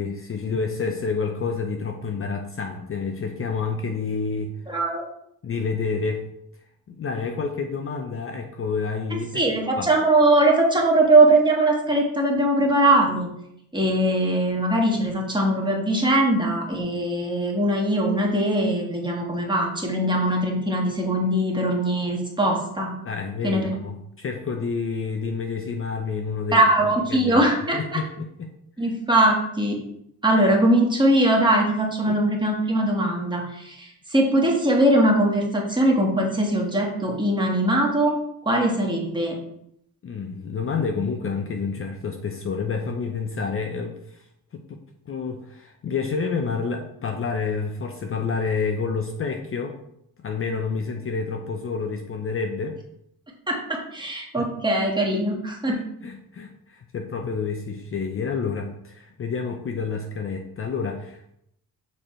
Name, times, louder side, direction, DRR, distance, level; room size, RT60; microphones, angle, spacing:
voice 1, 0.0-4.5 5.4-6.3 6.9-9.4 9.8-9.9 23.0-26.7 27.1-27.5 27.7-28.5 32.1-32.2 40.0-44.2 44.5-44.8 45.1-49.8 50.2-52.8 54.4-54.5 55.7-61.3, left 5 dB, 35° left, 4 dB, 0.6 m, -29 dB
voice 2, 4.7-5.0 9.3-13.3 13.7-22.9 23.4-23.7 26.5-28.0 28.8-29.8 30.2-38.1 38.4-39.4 53.5-55.8, right 1 dB, 10° right, -1 dB, 1.5 m, -21 dB
6.6 x 3.5 x 4.3 m, 0.76 s
cardioid pair, 115°, 36 cm